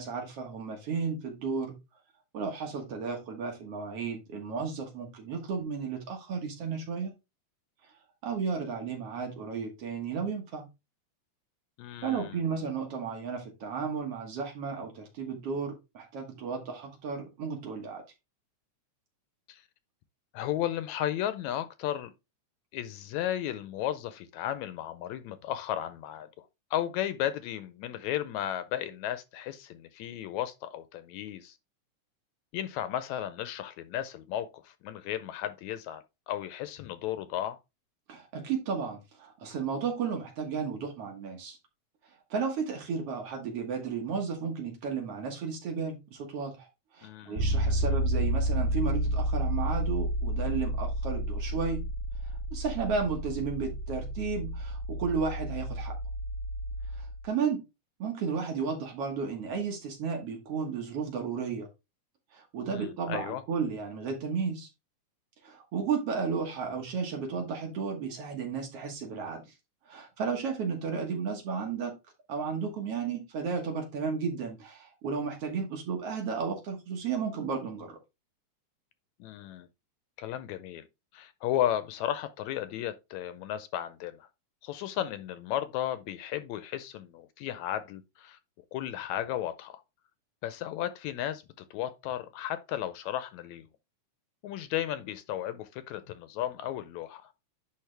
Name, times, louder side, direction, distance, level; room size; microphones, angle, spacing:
voice 1, 0.0-1.7 2.3-7.1 8.2-10.7 12.0-18.0 38.1-41.6 42.3-46.7 46.9-51.8 52.5-55.9 56.9-57.6 58.0-61.7 62.3-64.7 65.4-69.5 69.9-72.0 72.3-78.0, right 5 dB, 55° right, 2.3 m, -33 dB
voice 2, 11.8-12.4 19.5-19.6 20.3-22.1 22.7-26.5 26.7-31.6 32.5-37.6 47.0-47.4 47.7-48.0 62.7-63.4 79.2-79.7 80.2-80.9 81.1-84.3 84.6-88.4 88.7-89.8 90.4-91.4 91.7-93.7 94.4-97.3, left 12 dB, 80° left, 1.8 m, -34 dB
Bass guitar, 47.4-57.2, right 1 dB, 35° right, 3.9 m, -31 dB
10.5 x 3.4 x 3.2 m
omnidirectional pair, 3.5 m